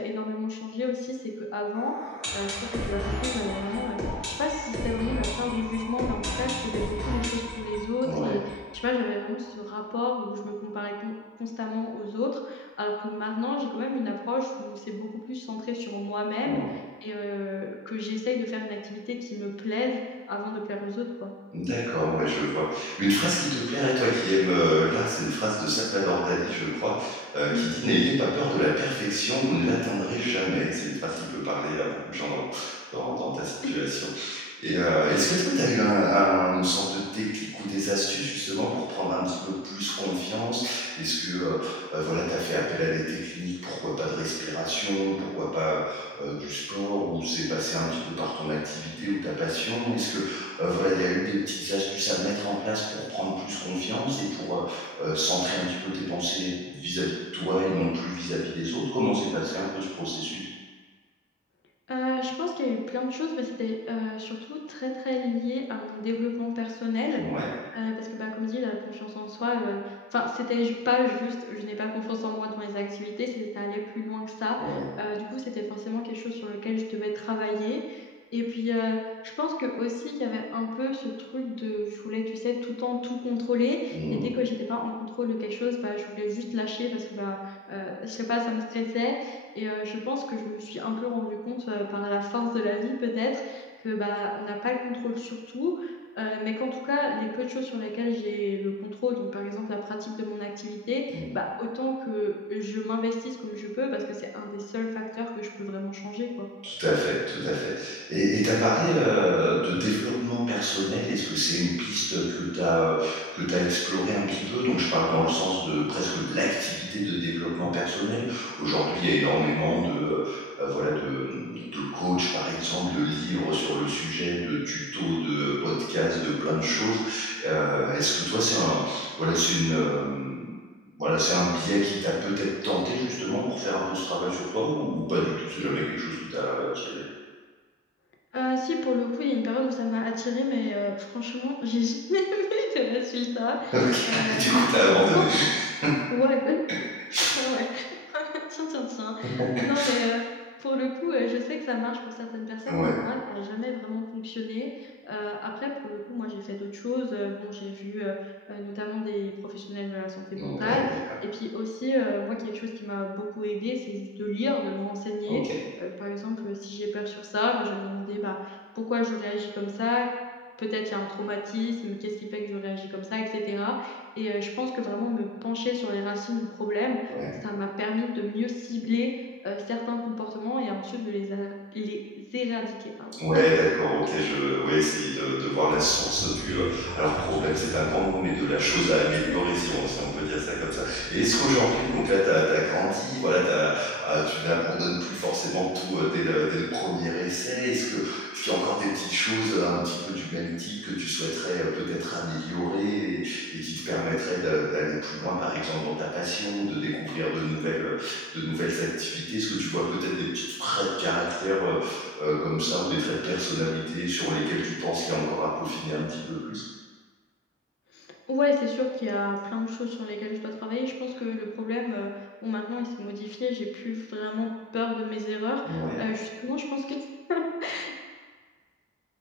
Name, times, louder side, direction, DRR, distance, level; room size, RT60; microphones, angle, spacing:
voice 1, 0.0-1.9 2.3-4.0 4.3-8.4 8.8-11.1 11.4-16.6 17.0-20.0 20.3-21.3 27.5-27.7 33.6-33.7 61.9-67.2 67.7-78.1 78.3-79.0 79.2-106.5 138.3-143.7 144.0-144.4 145.1-145.3 146.1-146.6 147.2-150.2 150.6-161.0 161.3-165.4 165.8-170.1 170.6-177.1 177.4-183.4 189.3-189.4 191.9-192.0 217.9-227.0 227.3-228.0, left 3 dB, 70° left, 2 dB, 0.3 m, -30 dB
sound 1, 1.7-9.5 9.8-9.9 10.1-10.2 10.7-10.8, left 1 dB, 5° left, 0.6 m, -34 dB
voice 2, 8.0-8.4 16.4-16.7 21.5-60.5 67.2-67.5 74.6-74.8 83.9-84.3 101.1-101.3 106.6-130.6 131.0-137.0 143.7-146.0 147.1-147.3 149.2-149.5 149.7-149.9 152.7-153.0 160.4-160.8 165.3-165.4 177.1-177.3 183.2-216.6 225.6-226.0, equal, 40° right, -8 dB, 0.9 m, -27 dB
sound 2, 185.7-192.1, right 2 dB, 60° right, 0.3 m, -39 dB
3.0 x 2.2 x 3.2 m, 1.4 s
head